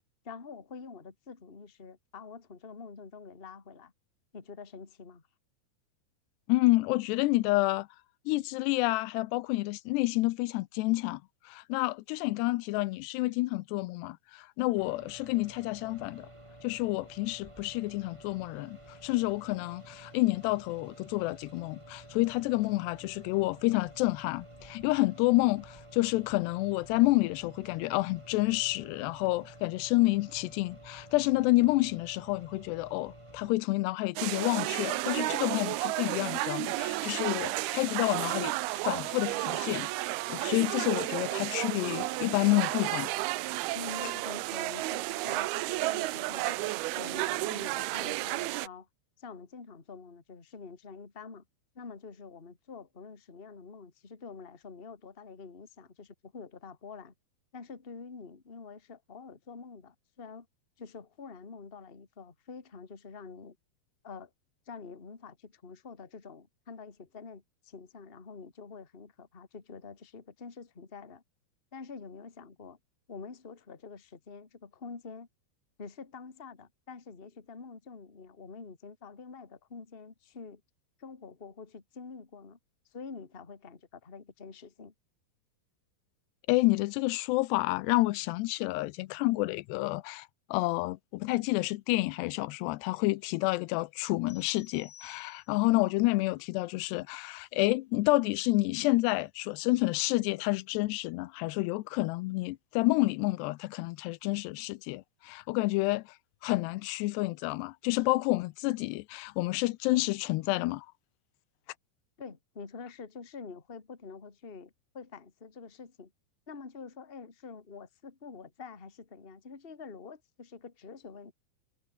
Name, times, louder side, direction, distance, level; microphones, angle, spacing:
voice 1, 0.2-3.9 4.3-5.2 43.7-48.9 49.2-51.4 51.7-57.1 57.5-60.5 60.8-63.5 64.0-64.3 64.6-71.2 71.7-72.8 73.1-75.3 75.8-80.6 81.0-82.6 82.9-84.9 112.2-116.1 116.5-121.3, left 5 dB, 20° left, 1.6 m, -46 dB
voice 2, 6.5-7.9 8.3-16.3 16.6-38.5 38.8-43.1 86.5-106.0 106.4-110.9, left 21 dB, 90° left, 2.8 m, -29 dB
sound 1, 14.7-33.5, right 1 dB, 5° right, 4.7 m, -51 dB
sound 2, 34.2-48.7, right 19 dB, 80° right, 2.5 m, -32 dB
sound 3, 94.3-95.8, left 10 dB, 55° left, 2.2 m, -55 dB
omnidirectional pair, 4.8 m